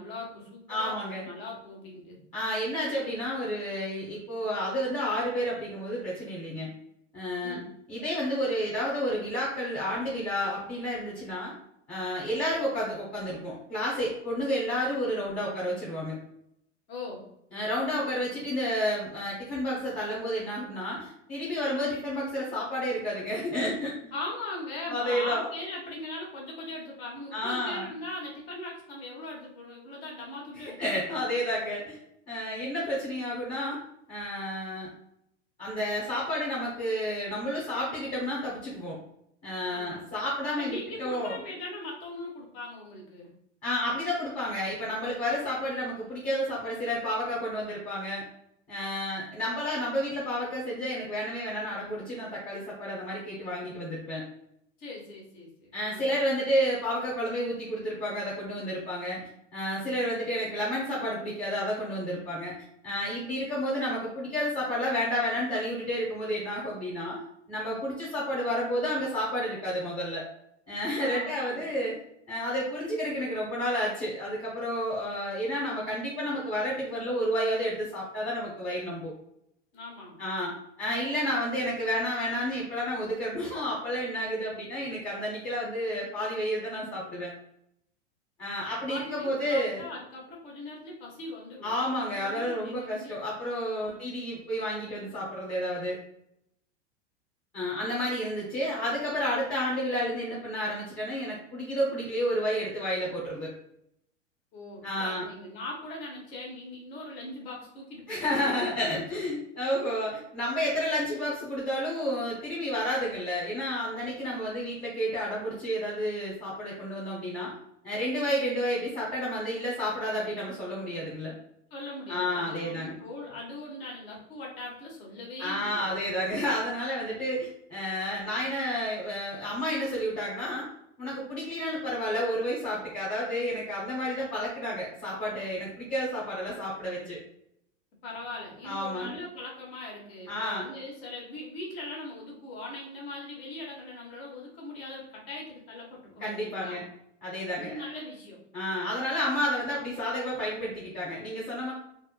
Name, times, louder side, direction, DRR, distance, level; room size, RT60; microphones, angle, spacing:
voice 1, 0.0-2.2 7.4-7.7 16.9-17.3 24.1-31.3 39.7-40.0 40.6-43.3 54.8-56.1 71.0-71.7 79.7-80.2 88.9-91.8 92.0-93.2 93.8-94.1 104.5-109.3 121.7-125.9 138.0-146.8 147.6-148.4, left 2 dB, 55° left, -2 dB, 1.2 m, -40 dB
voice 2, 0.7-1.2 2.3-6.7 7.1-7.6 7.9-11.5 11.9-16.2 17.5-23.9 24.9-25.5 27.3-27.9 30.8-32.0 32.3-33.8 34.1-34.9 35.6-39.0 39.4-41.4 43.6-48.2 48.7-54.2 55.7-59.2 59.5-62.5 62.8-67.2 67.5-70.2 70.7-72.0 72.3-79.1 80.2-87.3 88.4-89.9 91.6-96.0 97.5-103.5 104.8-105.2 108.1-117.5 117.8-121.3 122.1-123.0 125.4-130.7 131.0-137.2 138.6-139.2 140.3-140.6 146.2-146.8 147.2-147.8 148.5-151.7, equal, 20° left, -6 dB, 0.9 m, -31 dB
3.4 x 2.0 x 2.2 m, 0.76 s
figure-of-eight pair, 90°, 36 cm